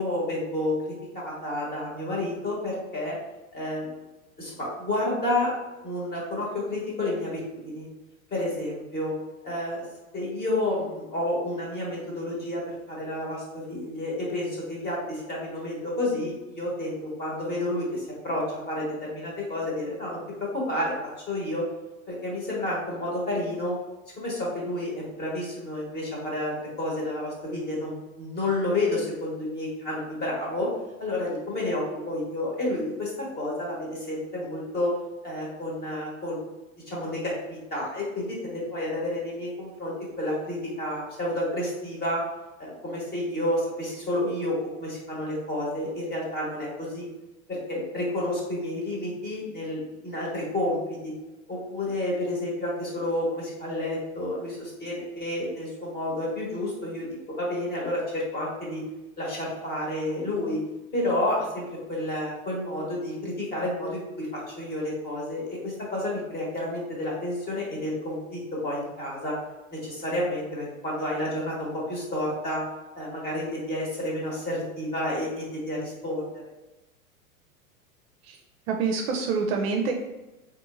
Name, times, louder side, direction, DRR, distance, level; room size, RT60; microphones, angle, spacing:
voice 1, 0.0-3.2 3.5-3.9 4.4-5.5 5.8-7.9 8.3-9.1 9.4-9.9 10.1-20.9 21.3-21.6 22.2-23.8 24.2-30.7 31.0-34.9 35.2-36.5 36.9-42.2 42.6-47.1 47.5-51.1 51.5-57.1 57.4-58.8 59.2-60.6 60.9-69.3 69.7-72.6 72.9-76.4, left 1 dB, 25° left, -4 dB, 1.3 m, -30 dB
voice 2, 78.7-79.9, right 5 dB, 50° right, 3 dB, 0.5 m, -26 dB
3.6 x 2.9 x 2.5 m, 1.0 s
hypercardioid pair, 100°, 42 cm